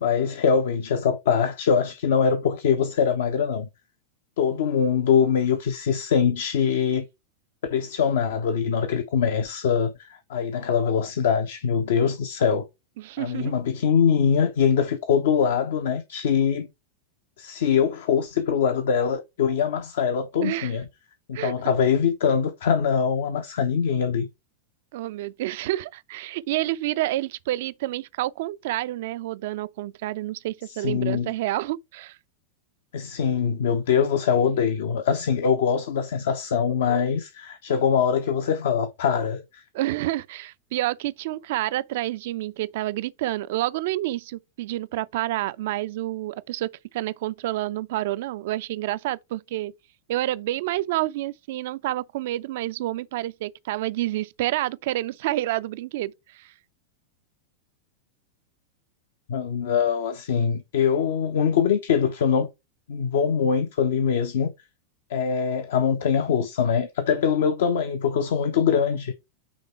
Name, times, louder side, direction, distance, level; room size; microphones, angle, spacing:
voice 1, 0.0-3.7 4.4-7.0 7.7-12.7 13.2-16.7 17.4-20.9 21.3-24.3 30.8-31.3 32.9-39.6 59.3-62.5 62.9-64.5 65.1-69.1, left 7 dB, 60° left, 0.9 m, -23 dB
voice 2, 13.0-13.5 20.4-20.7 21.3-21.7 24.9-32.2 39.7-49.7 50.1-56.5, right 16 dB, 50° right, 0.5 m, -29 dB
9.3 x 3.6 x 4.5 m
figure-of-eight pair, 90°, 0 cm